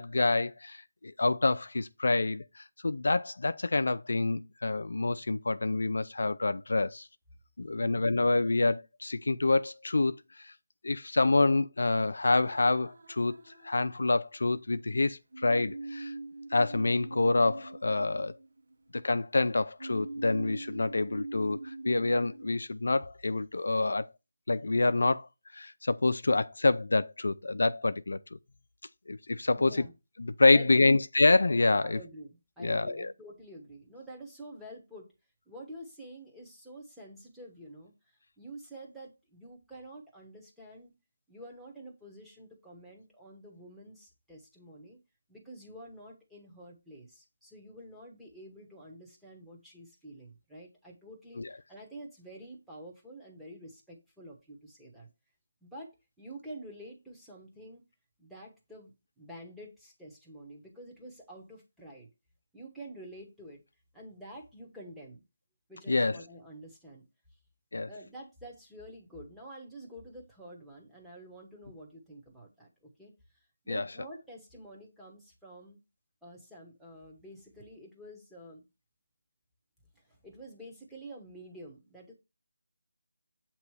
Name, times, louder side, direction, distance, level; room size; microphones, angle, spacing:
voice 1, 0.0-7.1 7.6-10.2 10.4-10.5 10.8-13.4 13.6-16.1 16.5-18.3 18.9-24.1 24.5-25.3 25.5-28.2 29.1-29.9 30.4-32.0 32.6-33.1 51.4-51.5 65.9-66.2 67.7-67.9 73.7-73.8, left 3 dB, 70° left, 0.4 m, -27 dB
voice 2, 7.7-8.0 29.6-29.9 30.5-30.9 31.8-35.1 35.5-40.9 41.3-45.0 45.3-55.1 55.6-57.8 58.2-58.9 59.2-62.1 62.5-63.6 63.9-65.2 65.7-67.0 67.9-73.1 73.6-75.8 76.2-78.6 79.9-82.1, right 1 dB, ahead, 1.1 m, -48 dB
sound 1, 12.3-14.5 15.3-19.0 19.8-22.5, right 2 dB, 60° right, 0.8 m, -43 dB
8.1 x 3.0 x 4.7 m
figure-of-eight pair, 165°, 0 cm